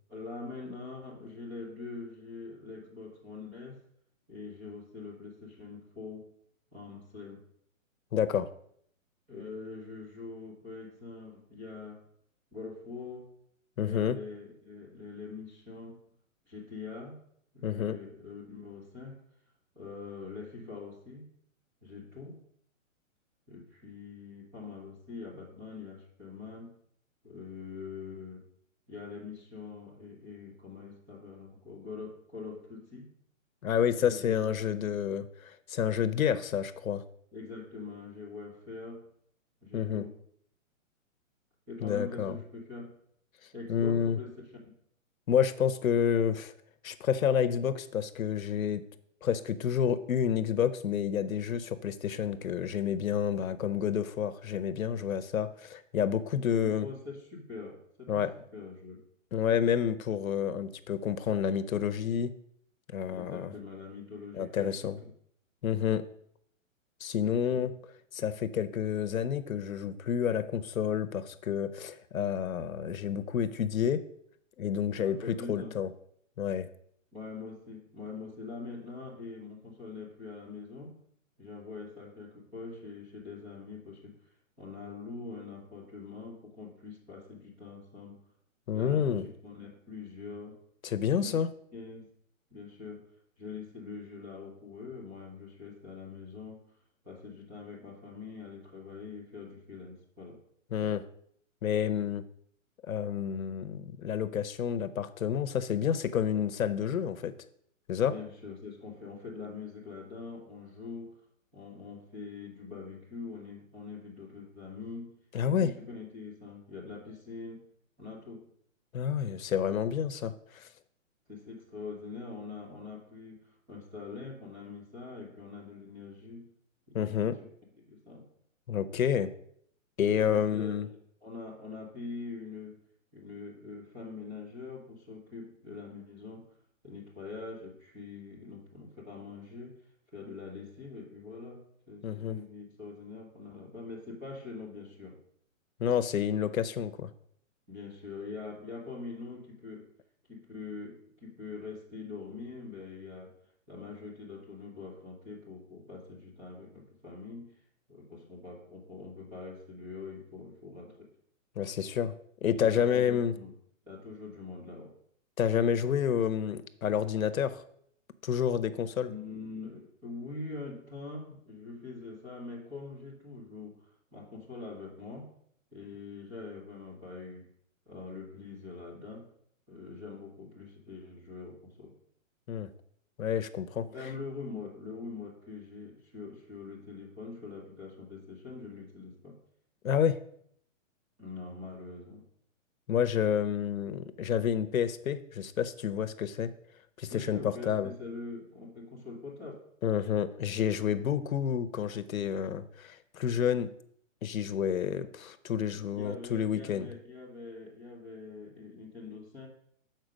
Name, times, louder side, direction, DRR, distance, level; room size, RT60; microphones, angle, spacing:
voice 1, 0.1-3.8 4.3-6.3 6.7-7.4 9.3-12.0 12.5-13.3 13.8-16.0 16.4-17.2 17.5-19.2 19.7-21.3 21.8-22.4 23.5-26.7 27.2-28.4 28.9-33.1 34.0-35.0 37.3-39.1 39.6-40.2 41.7-42.9 43.5-44.5 56.4-58.3 58.5-59.0 63.1-65.1 67.2-67.7 74.9-75.7 77.1-81.0 81.4-88.2 88.7-90.6 91.1-91.4 91.7-92.1 92.5-93.1 93.4-96.8 97.0-100.4 108.1-111.2 111.5-115.1 115.5-117.6 118.0-118.5 121.3-126.5 127.0-127.5 127.8-128.3 130.1-132.8 133.1-136.6 136.8-139.8 140.1-145.2 147.7-149.9 150.3-153.3 153.7-157.6 157.9-161.1 162.4-163.5 163.8-164.9 169.0-175.3 175.7-177.5 177.8-179.3 179.7-182.0 183.9-189.4 191.2-192.2 197.0-199.6 200.9-201.2 205.9-209.5, left 4 dB, 10° right, -6 dB, 1.0 m, -44 dB
voice 2, 8.1-8.5 13.8-14.2 17.6-18.0 33.6-37.0 39.7-40.0 41.8-42.3 43.7-44.2 45.3-46.5 46.8-48.8 49.2-56.9 58.1-58.3 59.3-62.3 62.9-63.5 64.4-65.0 65.6-66.0 67.0-67.7 68.1-74.0 74.6-75.2 75.5-75.9 76.4-76.7 88.7-89.2 90.8-91.5 100.7-101.0 101.6-102.2 102.9-107.3 107.9-108.1 115.3-115.7 118.9-120.7 126.9-127.3 128.7-129.3 130.0-130.9 142.0-142.4 145.8-147.1 161.6-162.1 162.4-163.3 165.4-167.6 168.2-169.1 182.5-182.7 183.2-183.9 189.8-190.2 192.9-196.5 197.0-197.9 199.8-203.7 204.2-206.9, left 8 dB, 85° left, 11 dB, 0.7 m, -29 dB
6.5 x 4.4 x 6.4 m, 0.67 s
hypercardioid pair, 175°, 40 cm